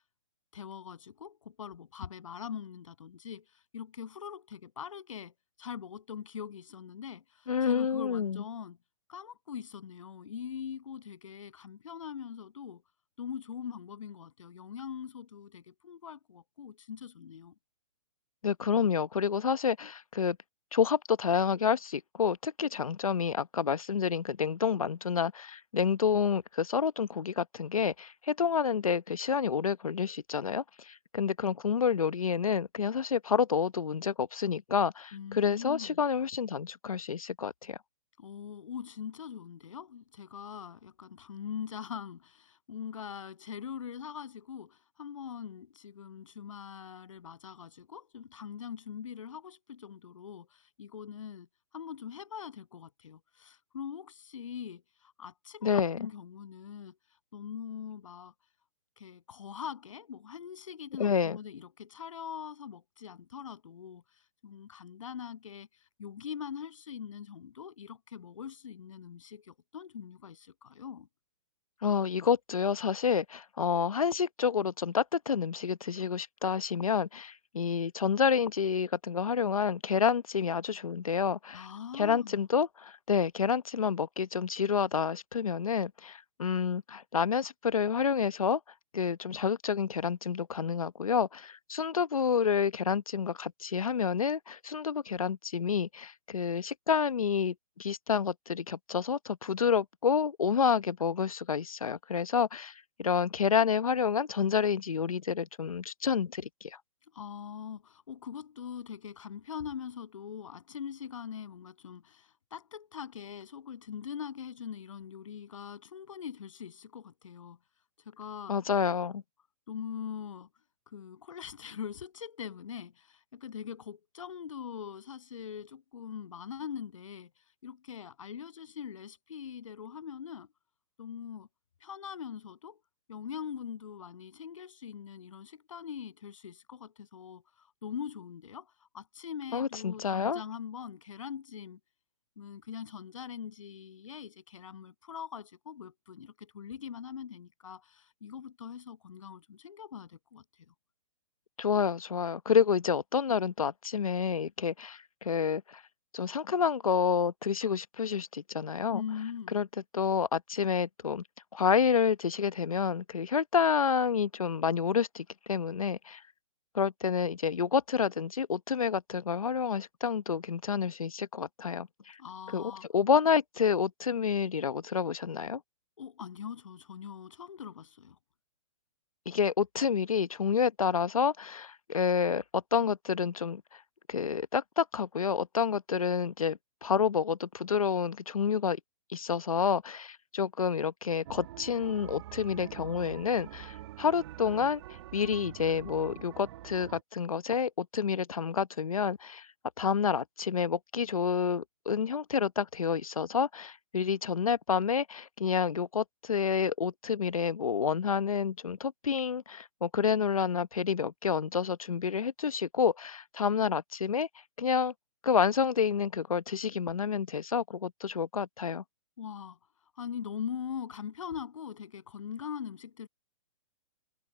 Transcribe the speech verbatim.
데워 가지고 곧바로 뭐 밥에 말아 먹는다든지 이렇게 후루룩 되게 빠르게 잘 먹었던 기억이 있었는데 제가 그걸 음. 완전 까먹고 있었네요. 이거 되게 간편하면서도 너무 좋은 방법인 것 같아요. 영양소도 되게 풍부할 것 같고 진짜 좋네요. 네 그럼요. 그리고 사실 그 조합도 다양하게 할 수 있고 특히 장점이 아까 말씀드린 그 냉동 만두나 냉동 그 썰어 둔 고기 같은 게 해동하는 데 그 시간이 오래 걸릴 수 있잖아요. 근데 그런 국물 요리에는 그냥 사실 바로 넣어도 문제가 없으니까 그래서 음. 시간을 훨씬 단축할 수 있을 것 같아요. 어. 오 진짜 좋은데요? 제가 약간 당장 뭔가 재료를 사 가지고 한번 지금 주말을 맞아 가지고 좀 당장 준비를 하고 싶을 정도로 이거는 한번 좀 해 봐야 될 것 같아요. 그럼 혹시 아침 네. 같은 경우는 너무 막 이렇게 거하게 뭐 한식이든 어떤 네. 거든 이렇게 차려서 먹지 않더라도 좀 간단하게 요기만 할 수 있는 정도 이렇게 먹을 수 있는 음식이 어떤 종류가 있을까요? 어 이것도요. 사실 어 한식 쪽으로 좀 따뜻한 음식을 드시고 싶다 하시면 이 전자레인지 같은 거 활용한 계란찜이 아주 좋은데요. 아. 계란찜도 네 계란찜만 먹기 좀 지루하다 싶으면은 음 라면 스프를 활용해서 그 좀 자극적인 계란찜도 가능하고요. 순두부를 계란찜과 같이 하면은 순두부 계란찜이 그 식감이 비슷한 것들이 겹쳐서 더 부드럽고 오묘하게 먹을 수가 있어요. 그래서 이런 계란을 활용한 전자레인지 요리들을 좀 추천드릴게요. 아. 어 그것도 되게 간편하면서도 아침 시간에 뭔가 좀 따뜻하게 속을 든든하게 해 주는 이런 요리가 충분히 될 수 있을 것 같아요. 제가 맞아요. 너무 그 콜레스테롤 수치 때문에 약간 되게 걱정도 사실 쪼끔 많았는데 이렇게 알려주신 레시피대로 하면은 너무 편하면서도 영양분도 많이 챙길 수 있는 이런 식단이 될 수 있을 것 같아서 너무 좋은데요? 어 아침에도 진짜요? 당장 한번 계란찜은 그냥 전자레인지에 이제 계란물 풀어 가지고 몇 분 이렇게 돌리기만 하면 되니까 이거부터 해서 건강을 좀 챙겨 봐야 될 것 같아요. 좋아요, 좋아요. 그리고 이제 어떤 날은 또 아침에 이렇게 그 좀 상큼한 거 드시고 싶으실 수도 있잖아요. 음. 그럴 때 또 아침에 또 과일을 드시게 되면 그 혈당이 좀 많이 오를 수도 있기 때문에 그럴 때는 이제 요거트라든지 오트밀 같은 걸 활용한 식단도 괜찮을 수 있을 것 같아요. 그 혹시 아. 오버나이트 오트밀이라고 들어보셨나요? 어 아니요. 저 전혀 처음 들어봤어요. 이게 오트밀이 종류에 따라서 그 어떤 것들은 좀 그 딱딱하고요. 어떤 것들은 이제 바로 먹어도 부드러운 그 종류가 있어서 쪼금 이렇게 거친 오트밀의 경우에는 하루 동안 미리 이제 뭐 요거트 같은 것에 오트밀을 담가 두면 아 다음날 아침에 먹기 좋은 형태로 딱 되어 있어서 미리 전날 밤에 그냥 요거트에 오트밀에 뭐 원하는 좀 토핑 뭐 그래놀라나 베리 몇 개 얹어서 준비를 해 두시고 다음날 아침에 그냥 그 완성돼 있는 그걸 드시기만 하면 돼서 고것도 좋을 것 같아요. 와. 아니 너무 간편하고 되게 건강한 음식들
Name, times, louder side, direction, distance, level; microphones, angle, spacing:
voice 1, 0.5-8.8 9.1-12.8 13.2-17.5 35.1-36.0 38.2-51.5 51.7-58.3 59.0-71.1 81.5-82.4 107.1-117.6 118.0-118.6 119.7-120.5 120.9-130.5 131.0-131.5 131.8-132.8 133.1-141.8 142.4-150.4 158.9-159.6 172.2-172.8 176.0-178.2 219.2-219.6 220.0-223.1, left 8 dB, 70° left, 7.4 m, -42 dB
voice 2, 7.5-8.4 18.4-20.4 20.7-37.8 55.6-56.0 61.0-61.4 71.8-81.7 81.9-88.6 88.9-106.8 118.5-119.2 139.5-140.4 151.6-155.8 156.1-159.0 159.5-159.7 159.9-161.2 161.5-166.2 166.7-172.2 172.5-175.6 179.3-183.6 184.1-188.8 189.1-194.8 195.1-199.5 199.8-214.3 214.6-214.9 215.2-218.8, left 7 dB, 85° left, 1.0 m, -29 dB
sound 1, 191.2-197.0, right 14 dB, 50° right, 1.9 m, -46 dB
hypercardioid pair, 140°, 18 cm